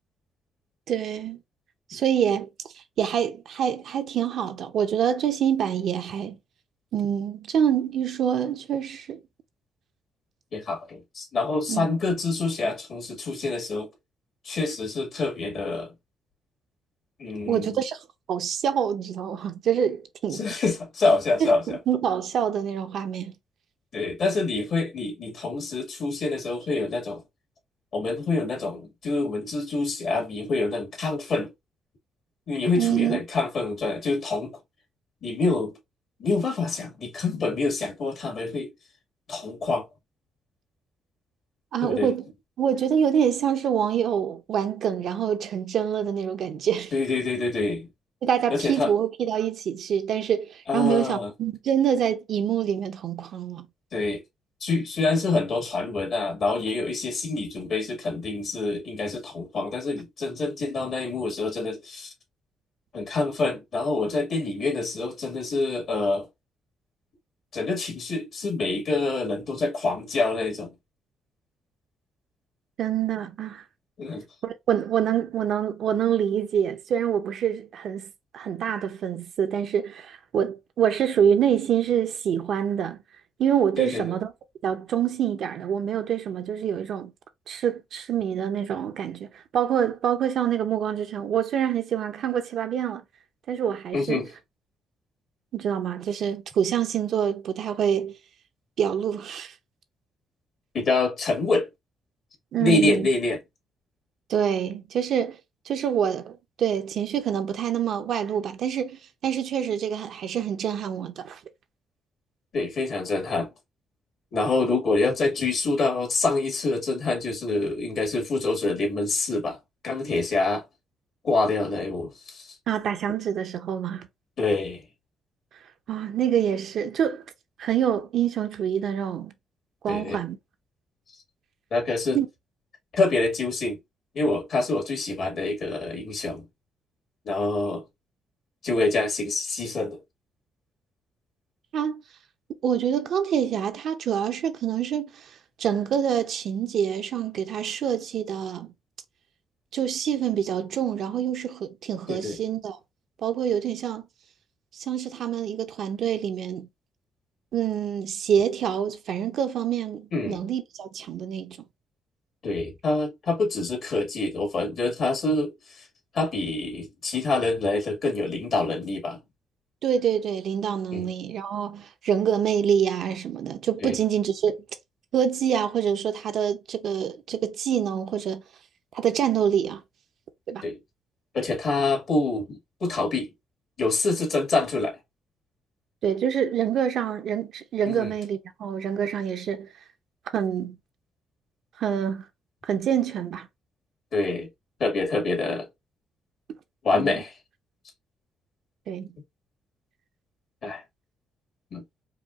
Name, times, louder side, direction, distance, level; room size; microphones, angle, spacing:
voice 1, 0.9-1.4 1.9-2.5 3.0-6.4 6.9-9.2 11.7-11.9 17.5-18.0 18.3-20.4 21.4-23.3 32.8-33.2 41.7-42.3 42.6-46.9 48.2-53.7 72.8-73.6 74.4-78.0 78.3-83.0 83.4-84.3 84.6-87.1 87.5-89.3 89.5-93.0 93.5-94.2 95.5-98.1 98.8-99.5 102.5-103.1 104.3-105.4 105.7-111.4 122.7-124.1 125.9-127.2 127.6-129.3 129.8-130.4 132.1-132.3 141.7-142.0 142.6-145.1 145.6-148.7 149.7-152.8 153.2-154.0 154.8-156.7 157.5-161.6 169.8-174.6 175.1-178.4 178.9-179.8 180.5-180.6 186.0-189.7 190.3-190.8 191.8-192.2 192.6-193.5 196.9-197.1 198.9-199.1, right 9 dB, 70° right, 0.6 m, -26 dB
voice 2, 10.5-13.9 14.4-15.9 17.2-17.8 20.3-21.8 23.9-27.2 27.9-31.5 32.5-34.6 35.2-35.7 36.2-38.7 39.3-39.8 41.8-42.1 46.9-47.9 48.5-48.9 50.7-51.3 53.9-54.2 54.6-62.1 62.9-66.3 67.5-70.7 74.0-74.2 83.8-84.1 93.9-94.3 100.7-101.7 102.6-103.4 112.5-113.5 114.3-119.6 119.8-120.6 121.2-122.6 124.4-124.8 129.9-130.2 131.7-132.2 132.9-133.8 134.1-136.5 137.3-137.8 138.6-140.0 152.1-152.4 160.1-160.4 162.4-165.9 166.1-169.2 170.9-171.1 173.8-174.0 180.6-180.8 181.3-183.3 183.8-185.0 187.9-188.1 194.1-194.5 194.8-195.7 196.8-197.3 200.6-200.8 201.7-201.8, left 3 dB, 60° left, 1.9 m, -26 dB
4.8 x 2.4 x 2.4 m
cardioid pair, 90°, 0 cm